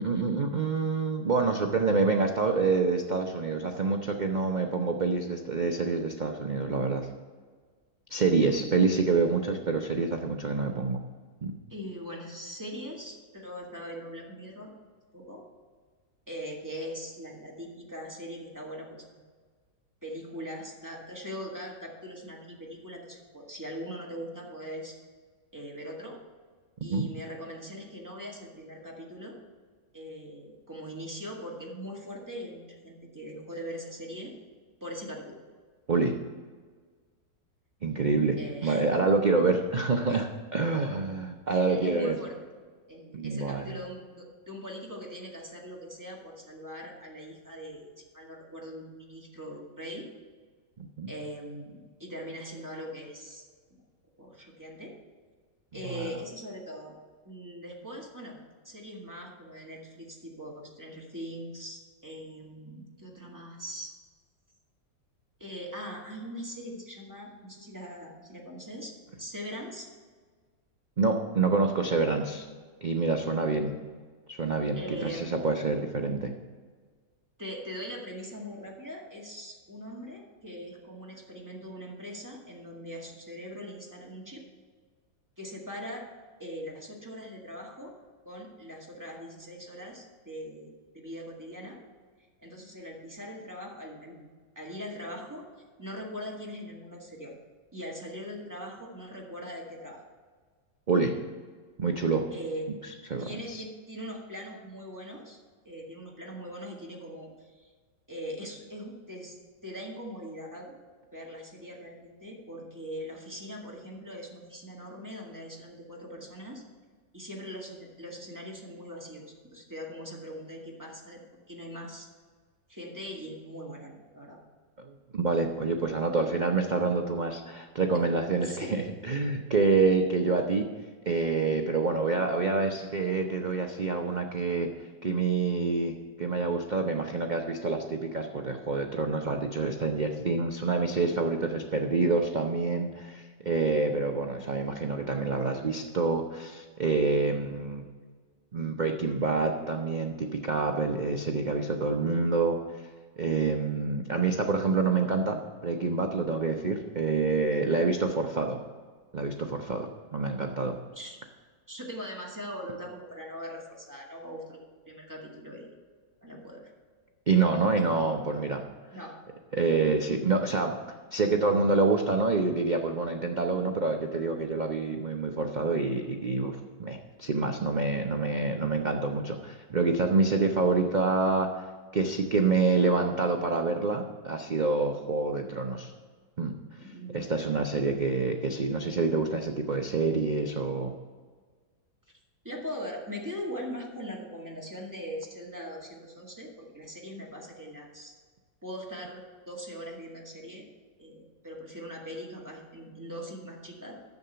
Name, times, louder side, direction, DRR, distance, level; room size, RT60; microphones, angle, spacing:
voice 1, 0.0-7.1 8.1-11.0 11.4-11.5 26.9-27.1 35.9-36.1 37.8-42.2 43.1-43.7 50.8-51.1 55.8-56.1 71.0-72.5 72.8-73.8 74.3-76.3 100.9-101.2 101.8-102.2 103.1-103.6 124.8-130.7 131.1-134.7 135.0-147.8 148.5-152.6 153.2-158.6 159.1-160.8 167.3-168.6 169.5-170.8 171.1-185.9 186.4-190.9, right 4 dB, 90° right, 3 dB, 0.4 m, -27 dB
voice 2, 11.7-14.7 15.1-15.4 16.3-19.2 20.0-24.9 25.5-26.2 26.8-29.4 29.9-34.3 34.8-35.4 38.4-38.8 40.1-40.2 41.5-42.3 42.9-47.8 48.1-50.1 51.1-53.5 54.2-54.9 55.7-56.9 57.3-58.4 58.6-63.9 65.4-68.9 69.2-69.9 74.7-75.2 77.4-84.4 85.4-86.1 86.4-87.9 88.2-90.7 90.9-91.8 92.4-94.3 94.6-95.4 95.8-97.3 97.7-100.0 102.3-102.7 103.2-105.4 105.7-107.3 107.6-107.7 108.1-109.4 109.6-110.7 111.1-116.6 117.1-119.2 119.5-121.2 121.5-122.1 122.7-124.4 128.4-128.7 140.9-141.1 161.0-161.2 161.7-165.7 166.2-166.7 168.9-169.2 186.8-187.5 192.4-198.1 198.6-200.6 201.0-203.9, equal, 10° right, -2 dB, 1.8 m, -41 dB
10.5 x 7.3 x 6.8 m, 1.5 s
omnidirectional pair, 1.9 m